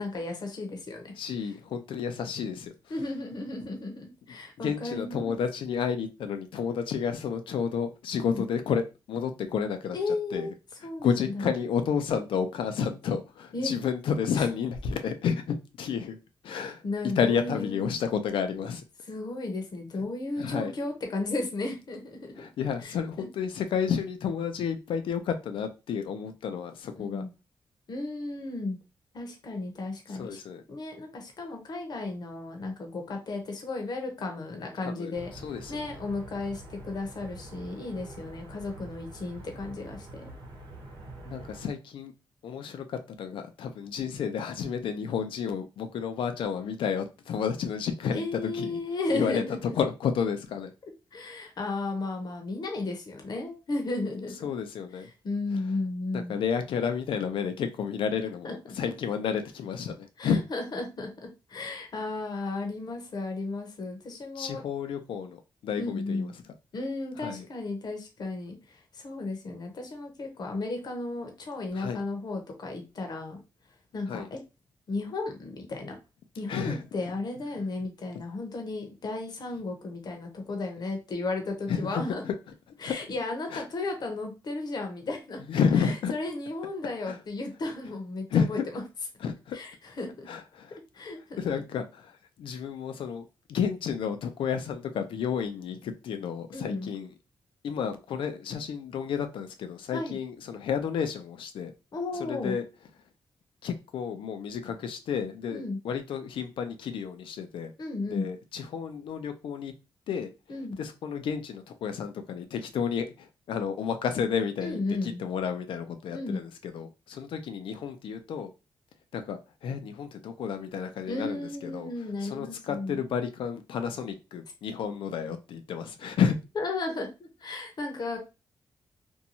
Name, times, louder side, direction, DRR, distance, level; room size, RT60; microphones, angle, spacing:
voice 1, 0.0-1.1 1.4-1.6 2.9-5.4 8.2-8.4 9.9-10.5 10.8-11.5 13.5-13.7 14.4-14.5 16.8-18.0 19.1-22.4 22.8-23.3 27.0-27.3 27.9-28.8 29.1-30.4 30.7-35.3 35.7-40.3 48.1-49.8 51.1-54.5 55.0-56.3 58.4-58.5 60.2-64.6 65.8-66.3 66.7-73.4 73.9-74.4 74.9-75.9 76.4-82.2 82.8-85.4 85.8-88.6 89.5-90.3 90.9-91.4 96.5-96.9 99.9-100.2 101.9-102.6 105.5-105.8 107.8-108.3 110.5-110.8 114.6-115.2 116.1-116.4 121.1-123.0 126.6-128.2, left 2 dB, 55° left, 3 dB, 0.7 m, -34 dB
voice 2, 1.2-2.7 4.6-8.8 9.1-10.0 10.3-10.5 11.0-16.2 16.4-16.8 17.2-18.8 20.4-20.7 22.4-27.2 30.2-30.6 34.8-35.2 35.4-35.8 41.3-42.1 42.4-48.8 49.1-49.4 49.8-50.7 54.4-55.1 56.1-60.4 64.4-66.3 67.2-67.5 71.7-72.0 74.1-74.3 76.5-76.8 81.7-82.3 82.8-82.9 83.5-83.6 85.5-86.1 87.1-87.2 88.3-88.6 89.2-89.6 90.3-90.8 91.4-97.1 97.6-101.7 102.2-102.7 103.6-107.7 108.1-109.7 110.1-110.3 110.8-118.5 119.1-121.9 122.2-126.4, left 7 dB, 85° left, 7 dB, 0.4 m, -31 dB
sound 1, 35.1-41.7, right 2 dB, 75° right, 1.0 m, -46 dB
2.6 x 2.2 x 2.8 m, 0.29 s
cardioid pair, 85°, 9 cm